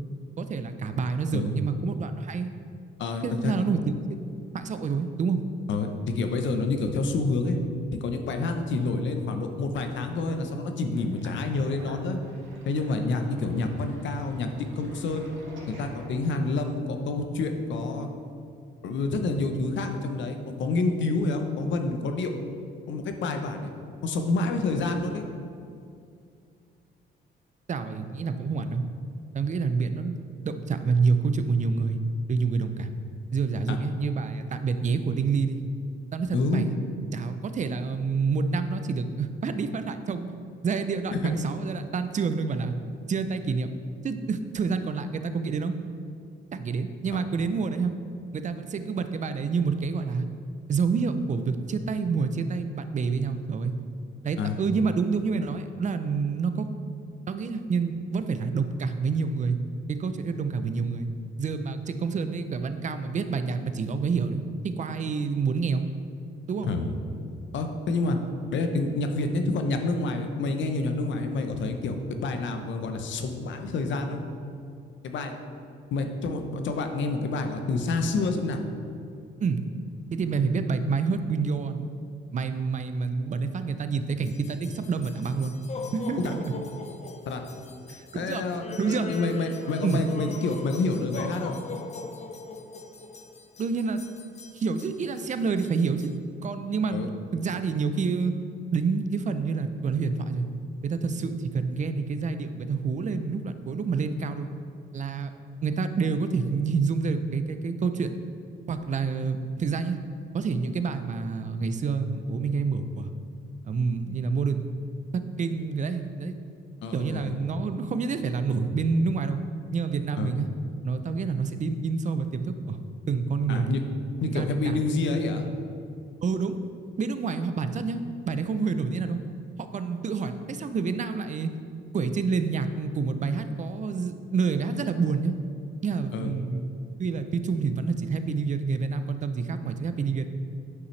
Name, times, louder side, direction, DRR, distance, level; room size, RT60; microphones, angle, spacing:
voice 1, 0.4-2.5 3.2-4.3 4.5-5.4 27.7-28.8 29.3-30.2 30.4-32.0 32.3-32.9 33.3-35.6 36.1-36.7 37.1-40.3 40.6-42.7 43.1-43.7 44.0-45.7 46.5-47.9 48.3-50.3 50.7-53.7 54.2-56.7 57.3-59.6 59.9-61.1 61.4-65.9 66.5-66.7 79.4-79.6 80.1-81.9 82.3-85.6 85.9-86.4 87.9-88.4 88.8-89.1 89.8-90.1 93.6-94.0 94.5-96.1 96.4-98.3 98.7-100.5 100.8-104.5 104.9-105.3 105.6-108.1 108.7-110.0 110.3-113.1 113.6-114.7 115.4-116.3 116.9-119.4 119.7-120.5 120.8-122.8 123.1-123.7 124.3-124.8 126.2-126.6 127.0-128.0 128.3-129.2 129.6-131.5 131.9-135.3 135.8-136.7 137.0-140.3, right 5 dB, 40° right, 9 dB, 0.5 m, -28 dB
voice 2, 3.0-3.5 5.7-7.6 7.9-12.2 12.7-14.5 14.8-15.2 15.8-18.1 18.8-22.3 22.9-23.7 24.0-25.2 33.7-33.8 36.3-36.7 41.1-41.3 47.1-47.2 54.4-54.6 66.6-66.9 67.5-68.2 68.5-74.2 75.0-75.3 75.9-78.6 86.2-86.3 87.3-87.4 88.1-91.6 96.9-97.1 116.8-117.3 120.2-120.3 123.5-123.8 124.2-125.4 136.1-136.3, left 3 dB, 70° left, 6 dB, 0.8 m, -28 dB
Sink (filling or washing), 10.9-16.5, right 2 dB, 70° right, 1.5 m, -48 dB
sound 1, 84.2-96.1, left 4 dB, 35° left, 0.6 m, -40 dB
9.2 x 5.6 x 3.2 m, 2.4 s
cardioid pair, 90°, 20 cm